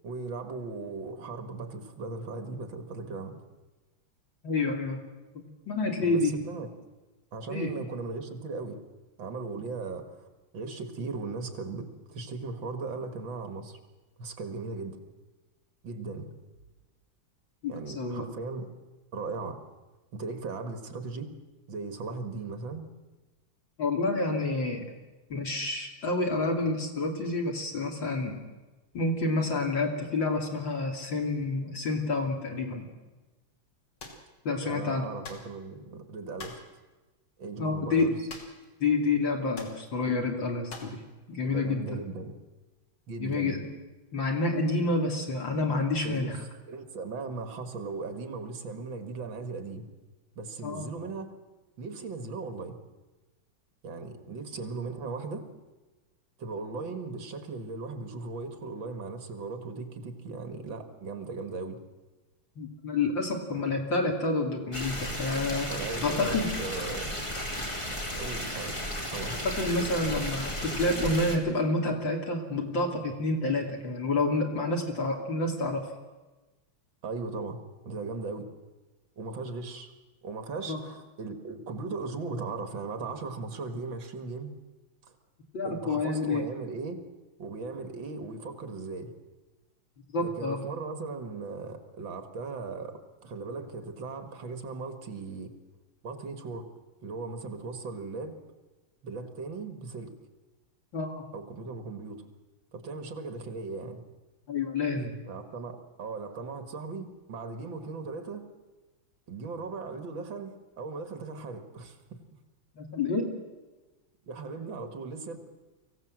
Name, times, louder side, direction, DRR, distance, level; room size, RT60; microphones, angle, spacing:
voice 1, 0.0-3.4 6.0-6.7 7.3-8.8 9.2-10.3 10.5-13.8 14.2-15.0 15.8-16.3 17.7-18.7 19.1-19.6 20.1-21.3 21.7-22.9 34.6-36.6 37.4-38.3 41.4-42.4 43.1-43.6 46.0-46.3 46.7-49.9 50.4-51.3 51.8-52.8 53.8-55.4 56.4-61.8 65.7-67.1 68.2-68.8 69.1-69.4 77.0-77.6 77.9-78.5 79.2-79.9 80.2-84.5 85.6-87.0 87.4-89.1 90.2-95.5 96.0-96.7 97.0-98.4 99.0-100.1 101.3-102.3 102.7-104.0 105.3-108.5 109.3-112.0 114.2-115.4, right 4 dB, 70° right, 8 dB, 2.5 m, -38 dB
voice 2, 4.4-5.0 5.3-6.4 7.5-7.7 17.6-18.3 23.8-24.8 25.3-28.4 28.9-32.9 34.4-35.0 37.6-38.1 38.8-41.0 41.3-42.0 43.2-43.6 44.1-46.4 50.6-50.9 62.6-65.7 66.0-66.5 69.4-75.9 80.6-80.8 85.5-86.5 90.1-90.6 100.9-101.2 104.5-105.2 112.8-113.3, left 3 dB, 65° left, 2 dB, 3.5 m, -29 dB
sound 1, 34.0-34.2 35.2-35.5 36.4-36.7 38.3-38.7 38.9-39.0 39.5-39.8 40.7-41.0, left 3 dB, 85° left, 3.8 m, -44 dB
sound 2, 64.7-71.4, equal, 15° left, 2.3 m, -34 dB
24.0 x 15.5 x 7.7 m, 1.2 s
omnidirectional pair, 2.2 m